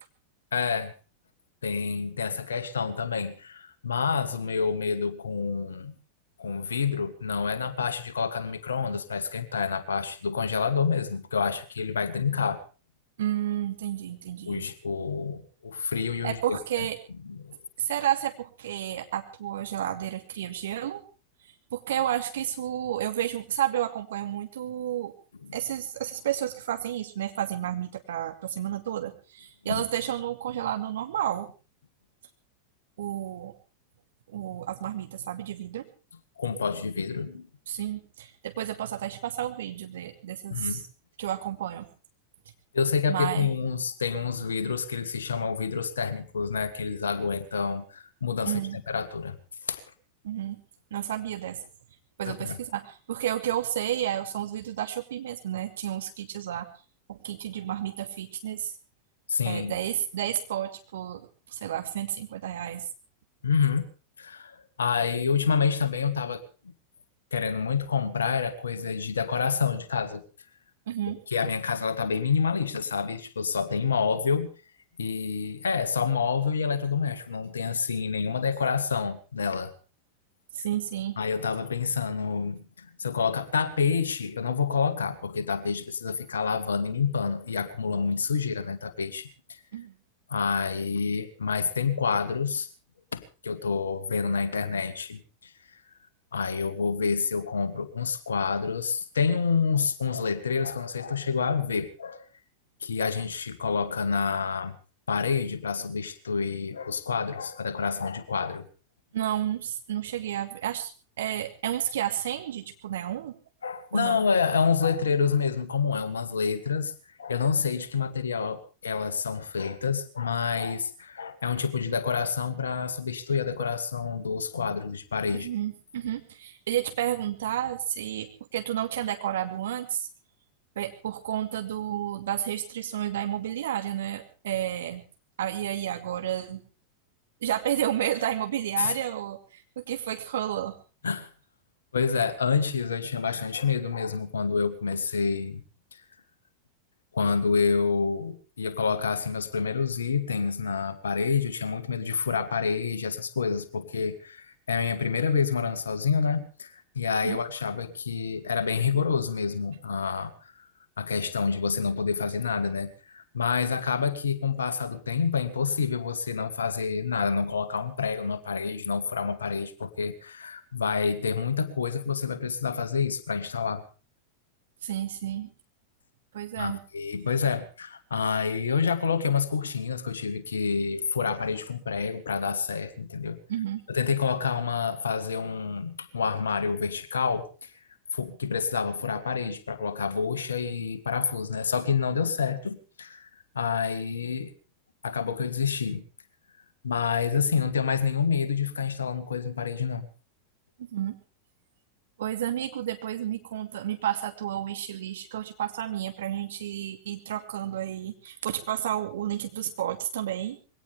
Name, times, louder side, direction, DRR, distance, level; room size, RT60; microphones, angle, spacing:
voice 1, 0.5-0.9 1.6-5.9 6.4-12.6 14.4-16.9 17.2-17.6 25.4-25.6 29.6-29.8 36.4-37.5 40.5-40.8 42.7-49.4 49.7-49.8 52.2-52.6 59.3-59.8 63.4-63.8 64.2-66.7 67.3-70.2 71.3-74.5 75.0-79.7 81.2-89.6 90.3-92.7 93.1-95.5 96.3-102.3 102.8-104.7 105.1-108.7 113.6-116.9 117.2-125.5 138.8-138.9 141.0-141.3 141.9-145.6 147.1-160.6 161.0-173.8 176.6-183.4 183.9-187.7 188.1-193.3 193.5-194.5 195.0-196.0 196.8-200.1, left 6 dB, 70° left, 12 dB, 1.7 m, -28 dB
voice 2, 13.2-14.6 16.2-17.0 17.8-21.0 21.7-25.1 25.5-31.5 33.0-33.5 34.3-35.9 37.7-40.8 41.2-41.9 43.1-43.5 48.4-48.8 50.2-50.6 50.9-51.6 52.2-56.7 57.1-58.7 59.4-62.9 70.9-71.2 80.5-81.2 89.7-89.9 109.1-110.9 111.2-113.3 113.9-114.2 125.3-130.1 130.8-135.0 135.4-136.6 137.4-140.7 157.2-157.4 174.8-175.5 176.3-176.8 183.5-183.8 200.8-201.2 202.2-210.6, right 11 dB, 60° right, 5 dB, 2.5 m, -31 dB
21.5 x 17.5 x 3.6 m, 0.36 s
figure-of-eight pair, 90°, 0 cm